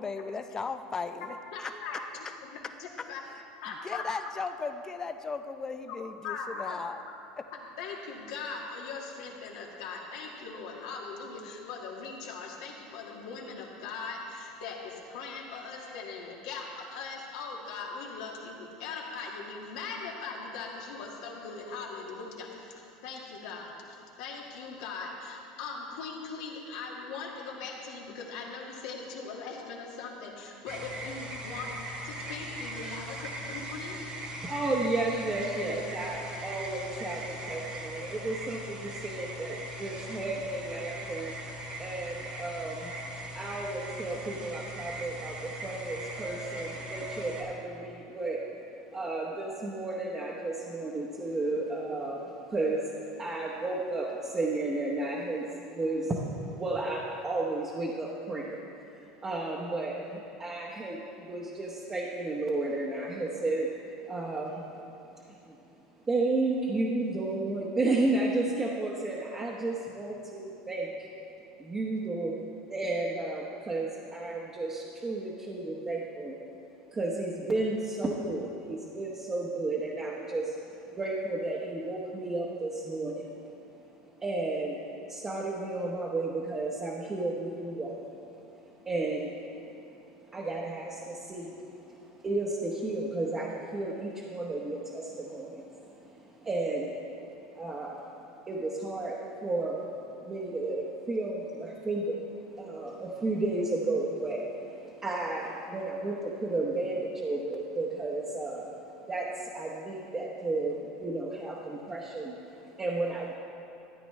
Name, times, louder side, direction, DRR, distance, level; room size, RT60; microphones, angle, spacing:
voice 1, 0.0-2.0 2.6-2.7 3.0-3.1 3.7-7.0, left 4 dB, 20° left, 8 dB, 0.5 m, -37 dB
voice 2, 1.5-2.2 2.8-3.2 3.6-4.0 6.2-6.8 7.5-31.7 32.0-34.0, left 4 dB, 80° left, -2 dB, 1.8 m, -40 dB
long night frogs dogs donkey, 30.7-47.4, right 1 dB, 45° right, 1.7 m, -40 dB
voice 3, 34.4-41.3 41.8-42.9 43.3-48.4 48.9-58.6 59.2-63.7 64.0-64.7 65.3-65.6 66.0-70.9 71.6-76.4 76.9-80.6 80.9-83.3 84.2-84.8 85.1-89.4 89.8-96.9 97.5-98.0 98.5-99.8 100.2-113.4, right 2 dB, 20° right, -4 dB, 1.0 m, -33 dB
13.5 x 9.2 x 3.2 m, 2.7 s
supercardioid pair, 120°, 3 cm